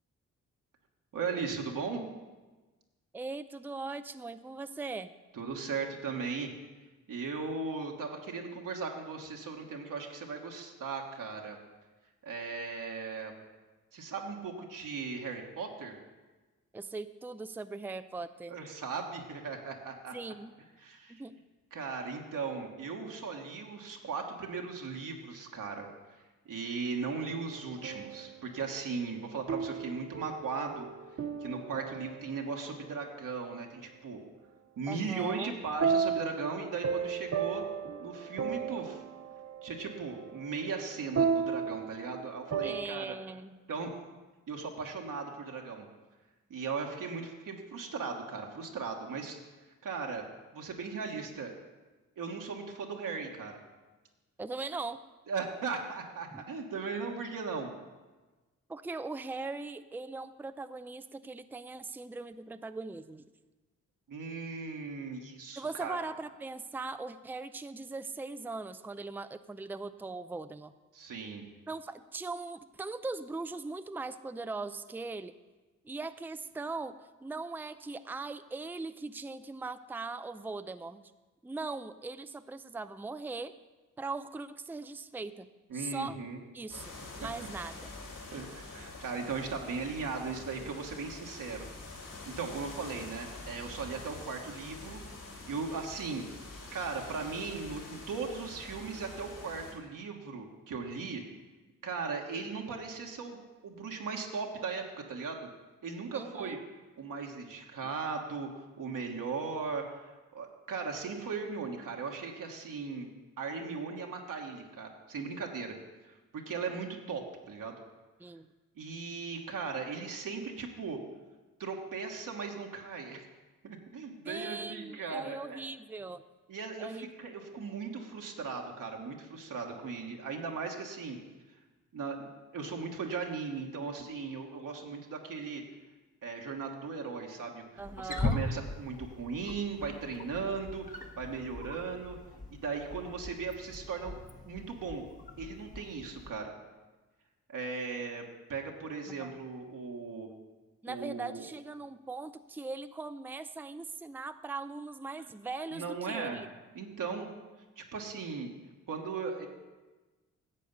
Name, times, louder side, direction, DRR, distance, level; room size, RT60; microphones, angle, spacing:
voice 1, 1.1-2.0 5.3-6.5 7.1-11.6 12.2-13.3 13.9-16.0 18.5-20.1 20.8-21.2 21.7-25.9 26.4-30.9 31.4-34.2 34.8-37.6 38.0-39.0 39.6-43.2 43.7-43.9 44.5-45.9 46.5-49.4 49.8-50.2 50.5-51.5 52.2-53.6 55.3-57.7 64.1-66.0 70.9-71.4 85.7-86.4 87.2-87.5 88.3-95.0 95.4-96.2 96.7-101.2 101.8-105.5 105.8-106.6 107.0-113.1 113.4-115.7 116.0-117.8 118.8-121.0 121.6-123.2 123.6-125.6 126.5-131.2 131.9-135.6 136.2-142.2 142.5-144.2 144.4-145.0 145.4-146.5 147.5-150.3 150.9-151.4 155.7-156.4 156.7-157.3 157.8-158.5 158.9-159.5, right 5 dB, 65° right, 1 dB, 1.5 m, -38 dB
voice 2, 3.1-5.1 16.7-18.6 20.1-20.5 21.1-21.3 34.9-35.5 42.6-43.6 54.4-55.0 56.3-56.4 58.7-63.2 65.6-70.7 71.7-75.3 75.8-76.9 77.2-81.0 81.4-83.5 84.0-85.5 85.7-86.2 86.5-87.9 106.1-106.6 107.8-107.9 118.2-118.5 124.2-126.2 126.8-127.1 137.8-138.4 149.1-149.4 150.8-156.5, right 3 dB, 5° right, 11 dB, 0.5 m, -40 dB
sound 1, 27.2-28.4 29.5-32.7 35.8-42.8, right 6 dB, 45° right, 0.8 m, -34 dB
sound 2, 86.7-99.7, left 3 dB, 60° left, 4.4 m, -46 dB
Wild animals, 137.8-146.3, left 2 dB, 25° left, 1.3 m, -40 dB
11.5 x 7.7 x 5.4 m, 1.2 s
hypercardioid pair, 45°, 35 cm